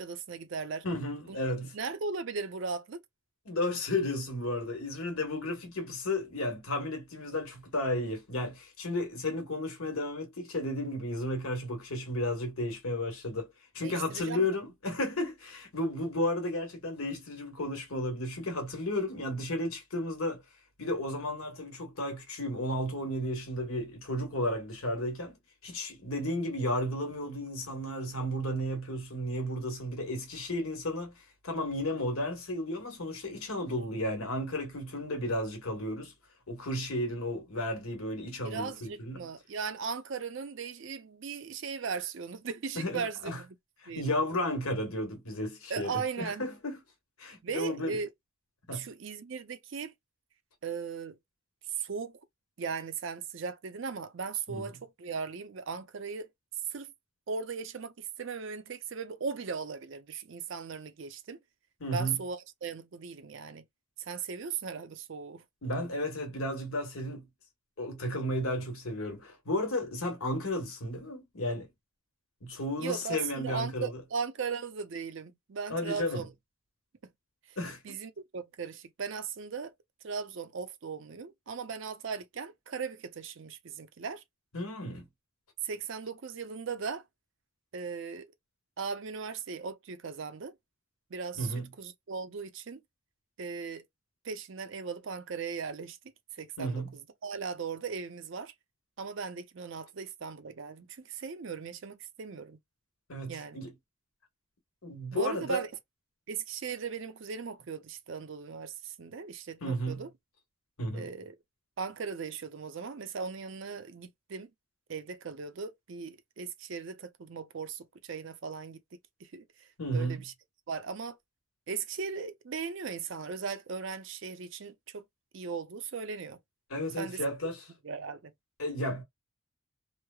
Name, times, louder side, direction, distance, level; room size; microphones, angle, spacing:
voice 1, 0.0-0.8 1.3-1.4 1.7-3.0 13.8-14.5 38.4-43.6 43.9-44.0 45.7-46.5 47.4-48.1 48.7-49.9 50.6-51.2 51.7-52.2 52.6-56.3 56.7-56.9 57.3-61.4 61.9-63.6 64.1-65.4 72.8-76.3 77.8-79.7 80.0-84.2 85.6-87.0 87.7-88.3 88.8-90.5 91.1-92.8 93.4-93.8 94.2-96.0 96.4-96.8 97.2-98.5 99.0-102.6 103.3-103.6 105.1-105.7 106.3-110.1 110.9-111.4 111.8-114.5 114.9-118.8 119.2-120.3 120.7-121.2 121.7-125.0 125.3-126.4 127.0-127.2 127.8-128.3, right 5 dB, 60° right, 0.5 m, -38 dB
voice 2, 0.8-1.7 3.4-20.4 20.8-36.1 36.5-39.3 42.8-43.4 43.8-46.7 47.2-48.0 48.7-48.9 54.5-54.7 61.8-62.2 65.6-67.3 67.8-71.7 72.4-74.0 75.7-76.3 77.6-77.8 84.5-85.1 91.4-91.7 96.6-96.9 103.1-103.7 104.8-105.7 109.6-110.0 110.8-111.1 119.8-120.2 126.7-127.6 128.6-129.0, left 1 dB, 85° left, 1.2 m, -33 dB
3.1 x 2.0 x 2.2 m
head